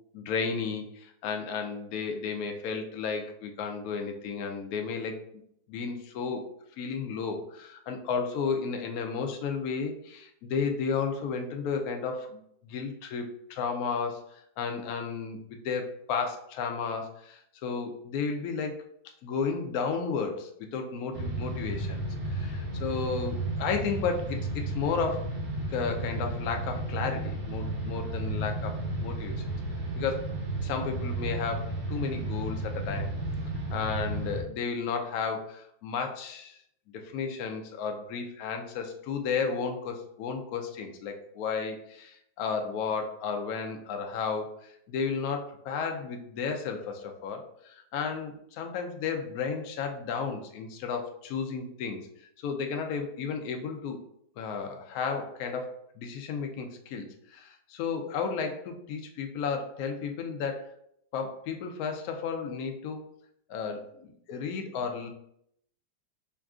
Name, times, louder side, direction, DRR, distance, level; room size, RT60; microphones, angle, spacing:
voice 1, 0.1-5.2 5.7-6.5 6.8-15.4 15.6-18.8 19.2-25.3 25.7-29.4 30.0-30.3 30.6-33.1 33.7-36.6 36.9-52.1 52.4-54.0 54.4-60.7 61.1-63.0 63.5-65.1, left 5 dB, 75° left, 4 dB, 0.8 m, -33 dB
sound 1, 21.1-34.4, right 1 dB, 75° right, 1.4 m, -33 dB
5.3 x 2.4 x 2.3 m, 0.73 s
omnidirectional pair, 2.1 m